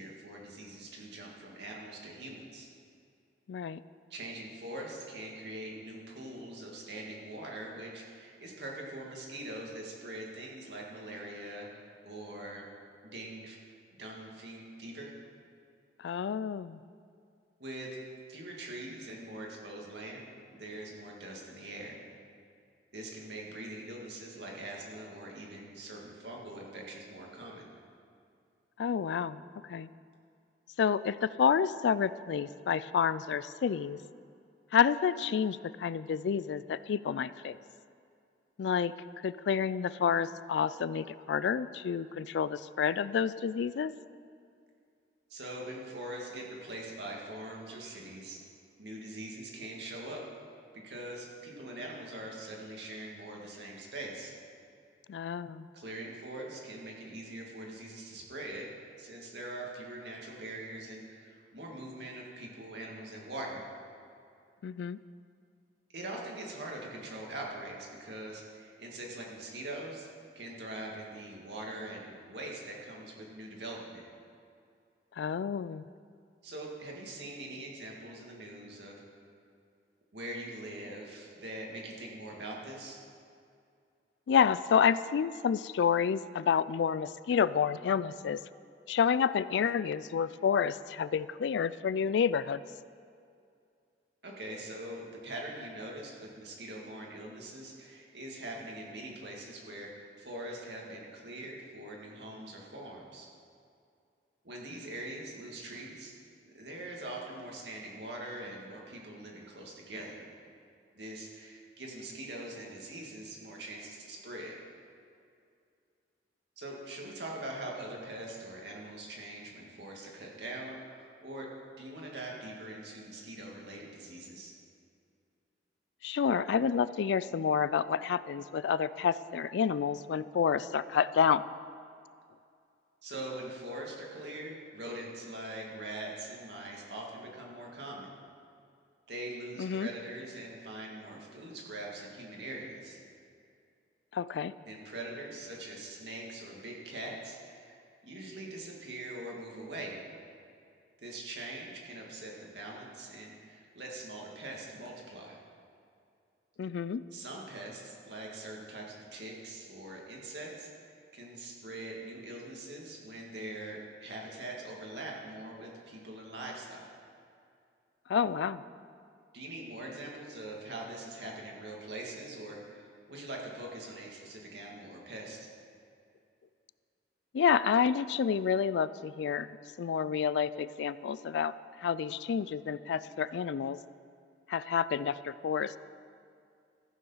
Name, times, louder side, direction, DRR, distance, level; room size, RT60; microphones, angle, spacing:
voice 1, 0.0-2.7 4.1-12.6 13.0-13.6 14.0-15.1 17.6-17.9 18.3-22.0 22.9-27.7 45.3-48.4 48.8-50.2 50.7-54.3 55.7-58.7 59.0-63.6 65.9-70.1 70.4-74.0 76.4-79.2 80.1-83.0 94.2-103.3 104.4-106.1 106.5-110.3 111.0-114.6 116.6-121.5 121.8-124.5 133.0-138.1 139.1-143.0 144.7-150.0 151.0-155.4 157.1-160.7 161.1-166.9 169.3-175.5, right 1 dB, 80° right, -2 dB, 2.1 m, -43 dB
voice 2, 3.5-3.8 16.0-16.8 28.8-29.4 29.7-29.9 30.8-34.0 34.7-37.6 38.6-43.9 55.1-55.7 64.6-65.0 75.2-75.9 84.3-88.4 88.9-92.6 126.0-131.4 139.6-139.9 144.1-144.5 156.6-157.0 168.1-168.6 177.3-181.5 181.8-183.8 184.5-185.8, left 7 dB, 80° left, 17 dB, 0.3 m, -29 dB
14.5 x 7.0 x 5.6 m, 2.4 s
head